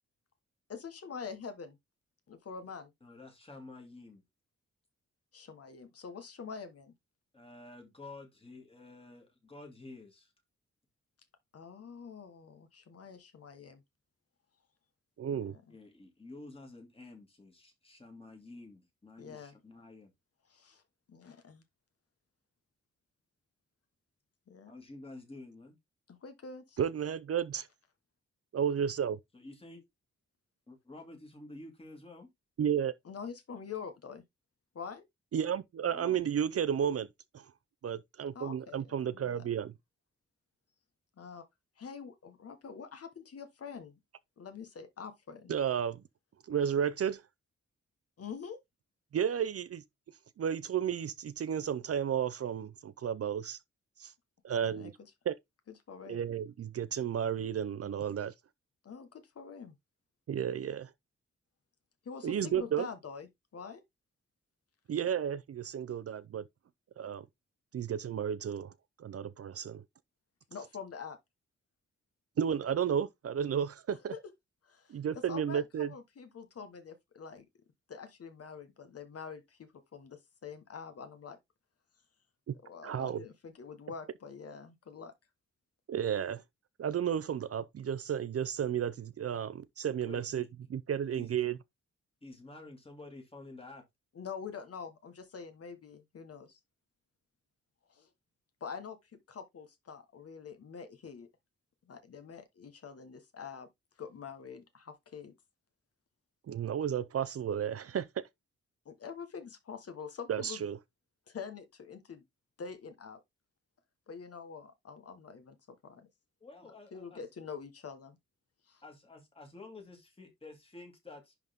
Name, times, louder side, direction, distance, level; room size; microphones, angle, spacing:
voice 1, 0.7-1.8 2.3-2.9 5.3-6.9 11.5-13.8 15.3-15.6 19.2-19.5 20.5-20.8 21.1-21.6 24.5-24.7 26.1-26.8 33.0-34.2 34.7-35.0 38.3-38.8 39.1-39.5 41.2-41.4 41.8-44.0 44.4-45.5 48.2-48.6 54.7-54.9 55.9-56.2 58.8-59.7 62.0-63.8 70.5-71.2 74.1-74.2 74.6-75.0 75.3-75.6 75.9-77.5 77.9-81.4 82.6-85.1 94.1-96.6 97.9-98.1 98.6-101.3 101.9-103.7 104.0-105.3 108.8-110.6 111.3-112.2 112.6-113.2 114.1-116.1 116.6-118.2 118.7-118.8, left 6 dB, 55° left, 1.3 m, -45 dB
voice 2, 3.0-4.2 7.3-10.3 15.7-20.1 24.7-25.8 29.3-29.8 30.7-32.3 35.9-36.2 90.1-90.5 91.1-91.3 92.2-93.8 116.4-117.2 118.8-121.3, left 2 dB, 20° left, 2.4 m, -50 dB
voice 3, 15.2-15.6 26.8-27.7 28.5-29.2 32.6-32.9 35.3-37.1 37.3-37.5 37.8-39.7 45.5-46.0 46.4-47.2 49.1-49.8 50.4-53.6 54.0-54.1 54.4-54.9 55.3-55.4 56.1-58.3 60.3-60.9 62.2-62.9 64.9-66.4 67.0-67.3 67.7-68.7 69.0-69.8 72.4-74.1 74.9-75.9 82.5-82.6 82.8-83.2 85.9-86.4 86.8-90.4 90.7-91.6 106.5-108.1 110.3-110.8, right 8 dB, 55° right, 0.6 m, -32 dB
10.5 x 4.0 x 3.6 m
wide cardioid pair, 170°, 29 cm